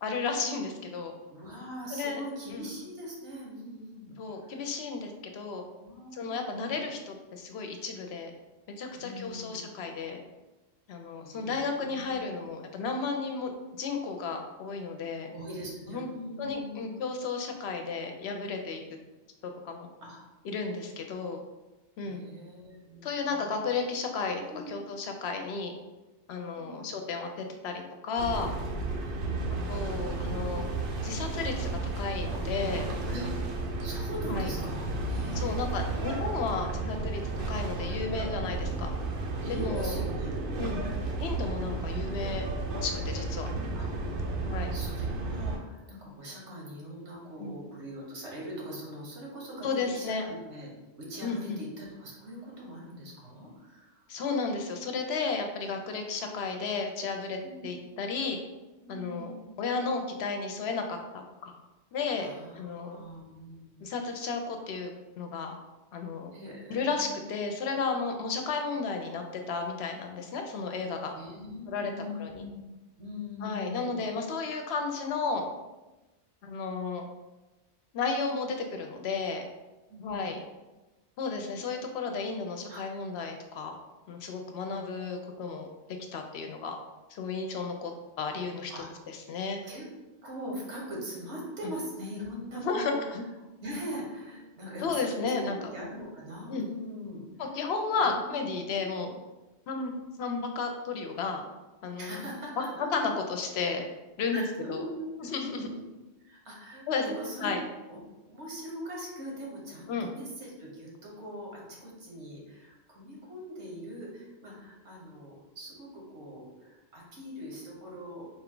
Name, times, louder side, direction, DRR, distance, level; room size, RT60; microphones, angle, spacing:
voice 1, 0.0-1.1 1.9-2.2 2.5-2.6 4.2-5.6 6.1-8.3 8.8-10.2 10.9-13.5 13.8-15.3 15.9-16.1 16.4-18.8 19.6-19.9 20.4-21.4 22.0-22.2 23.0-24.4 24.7-25.7 26.3-28.5 29.7-30.7 31.0-32.9 34.3-34.5 35.3-37.2 37.5-38.9 39.5-40.0 40.6-40.8 41.2-42.4 42.7-43.5 44.4-44.7 47.4-47.6 49.6-50.2 51.2-51.6 54.1-57.4 57.6-58.4 58.9-59.3 59.6-61.5 61.9-63.1 63.8-64.9 65.2-65.6 65.9-66.3 66.7-71.1 71.7-71.9 72.2-72.3 73.4-75.5 76.4-77.1 77.9-79.4 80.0-80.4 81.2-83.8 84.1-85.7 86.1-86.7 87.1-87.9 88.2-88.8 89.3-89.6 92.6-93.2 94.8-95.6 96.5-96.7 97.4-99.2 99.7-99.9 100.2-101.4 101.8-102.2 102.9-103.9 104.2-104.4 104.7-104.8 105.2-105.7 106.9-107.1 107.4-107.6 109.9-110.1, left 4 dB, 70° left, 4 dB, 0.8 m, -33 dB
voice 2, 1.3-4.6 5.8-6.7 8.9-9.7 11.2-12.5 15.3-16.9 20.0-20.2 22.0-23.7 24.5-24.8 26.6-26.8 29.2-30.2 33.1-33.2 33.5-35.7 39.4-41.0 43.7-43.9 44.7-50.7 51.0-54.1 57.4-57.7 58.8-59.4 62.2-63.9 66.3-67.3 71.1-72.6 73.0-74.1 79.9-80.3 82.7-82.8 88.7-88.9 89.6-89.9 90.2-93.0 93.6-97.2 98.0-98.3 98.7-98.9 102.0-103.0 104.3-105.8 106.2-107.5 107.9-108.0 108.3-118.3, equal, 80° right, -3 dB, 1.4 m, -42 dB
sound 1, 28.2-45.6, right 3 dB, 60° right, 0.8 m, -33 dB
4.3 x 2.3 x 3.7 m, 1.1 s
omnidirectional pair, 1.1 m